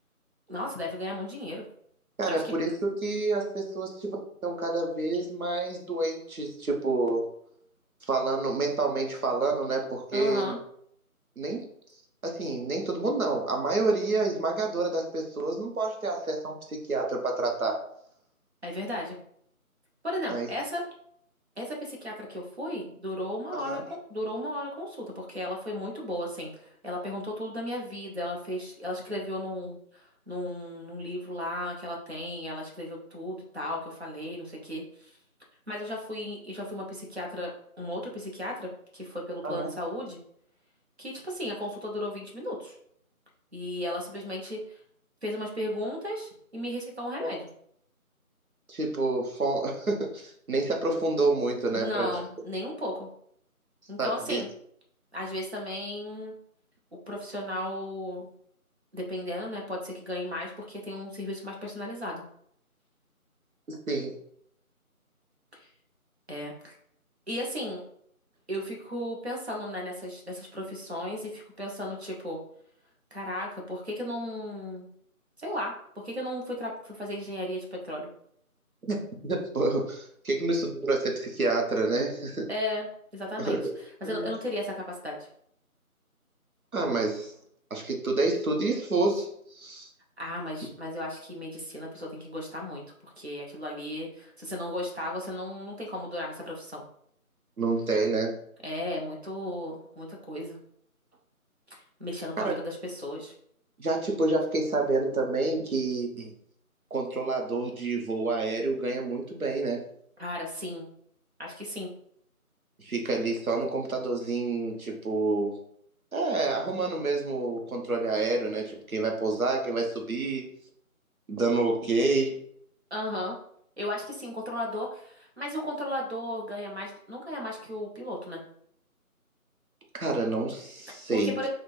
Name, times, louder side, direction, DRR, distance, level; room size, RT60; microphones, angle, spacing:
voice 1, 0.5-1.6 2.3-2.5 10.1-10.6 18.6-19.2 20.0-20.8 21.6-23.8 24.1-35.1 35.7-40.2 41.0-42.7 43.5-44.6 45.2-47.5 51.7-53.1 53.9-54.5 55.1-56.3 57.1-58.3 58.9-62.2 65.6-65.7 66.3-66.7 67.3-67.8 68.5-72.4 73.1-74.9 75.4-75.8 76.0-78.1 82.5-82.9 83.1-83.6 84.0-85.2 90.2-92.8 93.2-96.8 98.6-100.6 101.7-103.3 110.2-110.9 111.4-111.9 122.9-123.4 123.8-128.4 131.1-131.5, left 1 dB, 45° right, 0 dB, 1.0 m, -35 dB
voice 2, 2.2-4.2 4.4-7.2 8.1-10.5 11.4-11.7 12.2-17.8 20.3-20.5 23.5-23.8 39.4-39.7 47.2-47.3 48.7-52.1 54.0-54.4 63.7-64.1 78.8-82.5 83.4-83.6 84.0-84.3 86.7-87.3 87.7-89.3 89.5-89.9 97.6-98.3 102.4-102.5 103.8-106.3 106.9-109.8 112.8-115.5 116.1-120.4 121.3-122.3 130.0-131.3, right 3 dB, 70° right, 1 dB, 1.1 m, -28 dB
3.5 x 2.5 x 4.4 m, 0.68 s
figure-of-eight pair, 175°, 44 cm